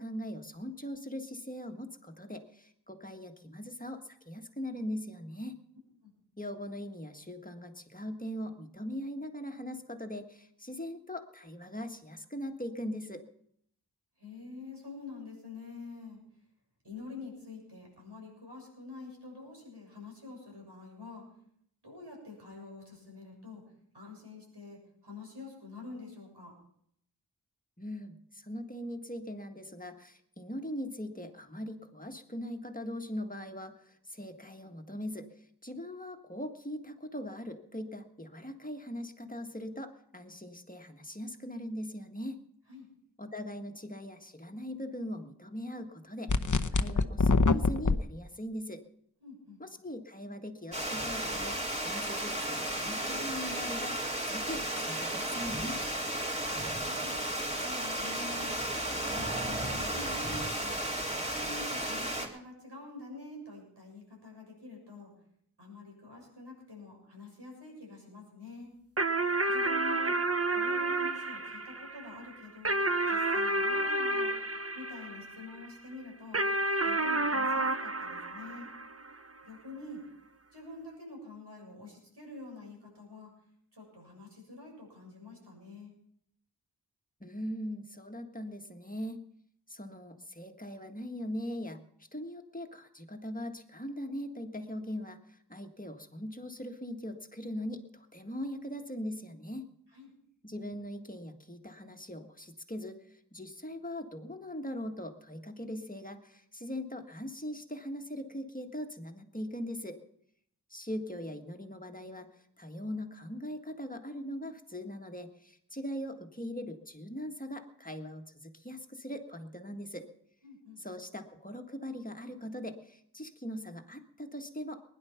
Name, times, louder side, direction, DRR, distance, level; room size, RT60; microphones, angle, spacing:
voice 1, 0.0-5.6 6.4-13.2 27.8-35.3 35.6-42.4 43.2-48.8 49.6-54.0 54.3-55.8 87.2-89.2 89.7-91.8 92.1-99.6 100.4-110.0 110.7-112.3 112.6-120.1 120.8-124.8, equal, 20° left, 5 dB, 1.7 m, -40 dB
voice 2, 14.2-16.2 16.8-21.3 21.8-23.6 23.9-26.5 42.7-42.9 49.2-49.6 56.7-58.7 59.0-60.8 61.3-65.1 65.6-68.7 69.5-70.2 70.5-72.7 73.1-74.4 74.7-76.4 76.8-78.7 79.4-80.0 80.5-83.3 83.7-85.9 99.9-100.1 120.4-120.8, left 3 dB, 85° right, -1 dB, 6.9 m, -47 dB
sound 1, 46.3-48.0, left 3 dB, 50° left, 0.8 m, -24 dB
Water, 50.7-62.3, right 1 dB, 15° right, 3.7 m, -34 dB
sound 2, 69.0-75.7 76.3-79.2, right 2 dB, 35° right, 0.9 m, -30 dB
21.0 x 10.5 x 5.8 m, 0.69 s
wide cardioid pair, 45°, 40 cm